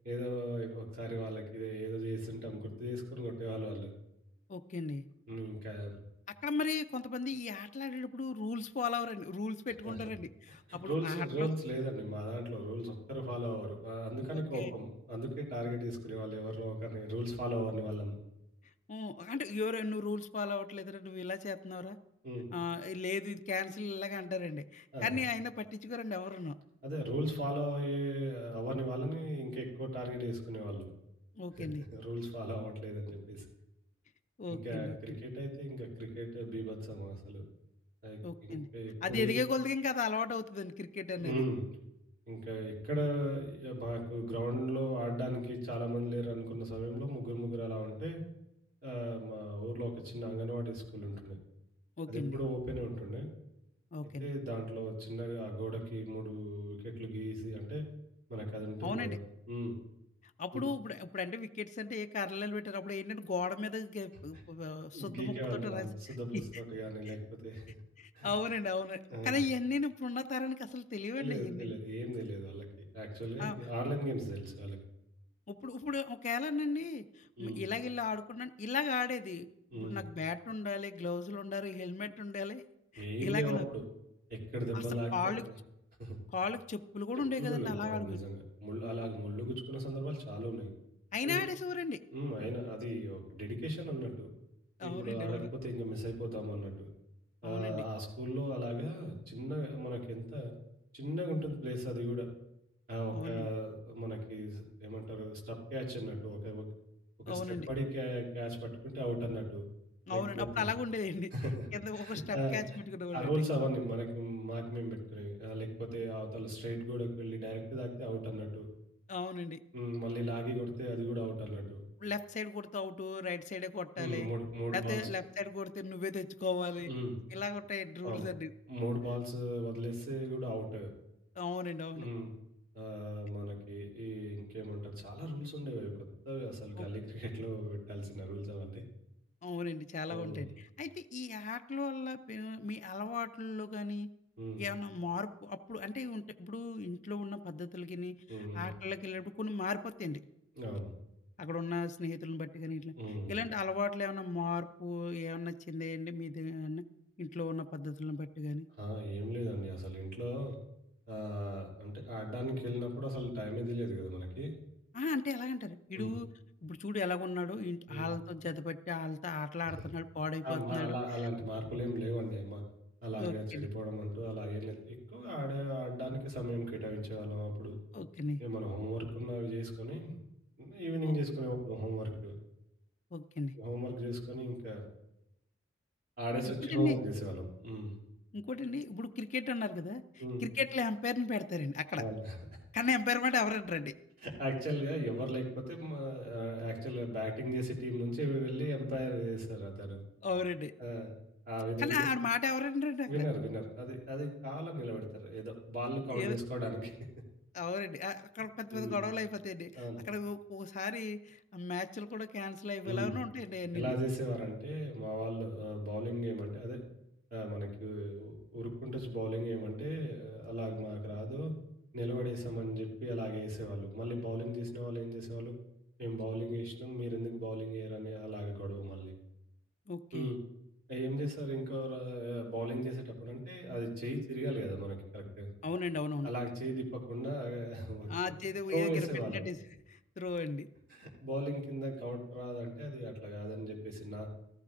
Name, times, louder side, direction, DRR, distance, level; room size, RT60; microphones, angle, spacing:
voice 1, 0.0-3.9 5.3-6.0 9.8-10.0 10.7-18.2 22.2-22.5 24.9-25.1 26.8-30.9 31.6-31.7 31.9-33.4 34.5-37.4 38.0-39.3 41.2-41.6 42.3-48.2 48.8-51.4 52.1-53.3 54.2-57.8 58.3-59.2 59.5-59.8 60.5-60.6 64.9-67.8 68.1-68.3 69.1-69.4 71.2-72.7 72.9-74.8 77.4-77.6 79.7-80.0 83.0-83.8 84.3-85.5 86.0-86.2 87.4-90.7 91.2-91.4 92.1-94.3 94.8-96.9 97.4-100.5 100.9-102.3 102.9-106.7 107.3-109.6 110.1-110.7 111.3-111.7 111.9-112.6 113.1-118.7 119.7-121.8 124.0-125.0 126.8-127.2 128.0-128.3 128.7-130.9 131.9-132.3 132.7-135.9 136.2-138.8 140.1-140.5 144.4-144.7 148.3-148.7 150.6-150.9 153.0-153.4 158.8-160.6 161.1-164.5 165.9-166.1 167.9-168.1 170.4-172.6 173.0-177.8 178.4-180.2 180.6-182.4 183.6-184.8 186.2-188.0 190.2-190.5 191.9-192.4 194.2-200.0 200.8-201.1 201.5-202.1 203.1-206.9 208.7-209.0 209.7-210.0 212.8-213.2 213.7-216.8 217.3-221.5 221.9-225.5 226.0-229.1 230.1-230.4 230.9-235.5 236.2-238.4 238.7-239.4 240.9-244.3, equal, 50° right, -2 dB, 2.9 m, -37 dB
voice 2, 4.5-5.0 6.4-11.5 14.3-14.7 18.9-22.0 22.5-26.6 31.4-31.8 34.4-35.2 38.2-38.7 39.0-41.4 52.0-52.4 53.9-54.3 58.8-59.2 60.4-66.4 67.1-67.2 68.0-71.7 73.4-73.6 75.5-82.6 82.9-83.6 84.7-84.8 85.1-85.5 86.3-88.2 91.1-92.0 94.8-95.5 97.4-97.8 103.1-103.5 107.3-107.7 110.1-111.3 111.7-113.3 119.1-119.6 122.0-124.3 124.7-126.9 127.3-128.5 131.4-132.1 136.8-136.9 139.4-144.1 144.6-150.2 151.4-152.9 153.3-156.8 157.2-158.7 164.9-166.3 166.6-171.0 173.2-173.7 177.9-178.4 181.1-181.2 183.1-183.5 186.7-187.0 188.3-190.0 190.4-192.0 192.7-193.9 200.2-200.7 201.8-203.2 206.1-206.4 207.5-213.9 229.9-230.3 235.6-236.3 238.1-239.6 239.9-240.7, left 4 dB, 40° left, 9 dB, 0.4 m, -36 dB
14.0 x 14.0 x 2.5 m, 0.83 s
head